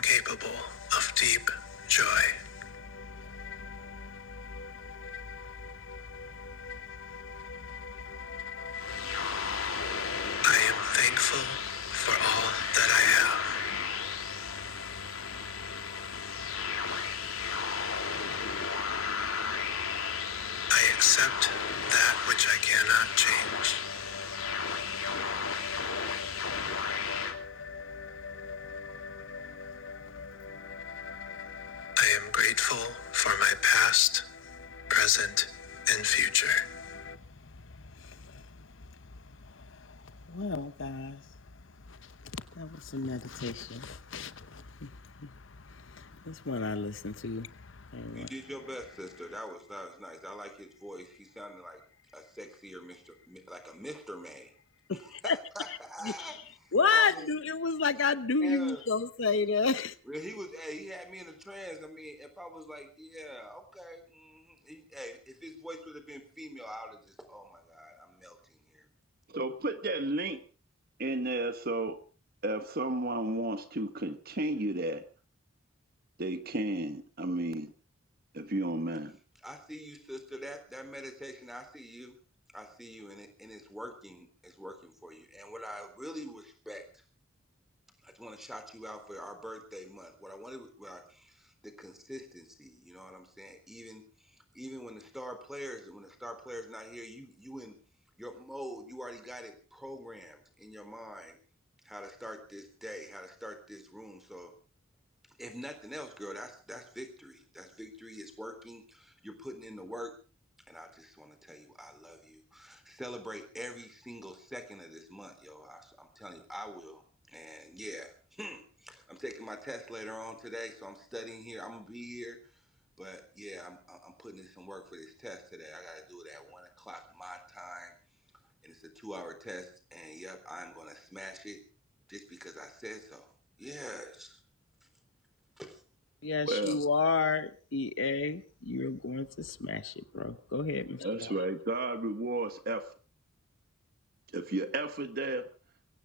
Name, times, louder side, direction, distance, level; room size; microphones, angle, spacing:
voice 1, 0.0-37.2 38.0-38.4 39.5-40.0 40.3-41.2 42.3-44.9 45.2-45.3 45.8-47.5 47.8-48.2 55.2-55.4 56.0-56.1 56.7-59.9 136.2-141.3, left 7 dB, 65° left, 0.9 m, -31 dB
sound 1, 8.7-27.3, left 6 dB, 85° left, 3.3 m, -34 dB
voice 2, 48.1-51.8 52.1-54.5 54.9-57.3 58.4-58.8 60.0-68.9 79.4-82.2 82.5-87.0 88.0-97.8 98.2-101.4 101.8-104.5 105.4-110.1 110.7-122.6 123.0-127.9 128.6-131.6 132.1-133.3 133.6-134.4 135.6-135.8, equal, ahead, 3.8 m, -45 dB
voice 3, 69.3-70.4 71.0-72.0 72.4-75.0 76.2-77.7 78.3-79.2 136.4-136.8 141.0-142.9 144.3-145.5, right 2 dB, 45° right, 1.5 m, -33 dB
24.0 x 16.5 x 3.7 m
head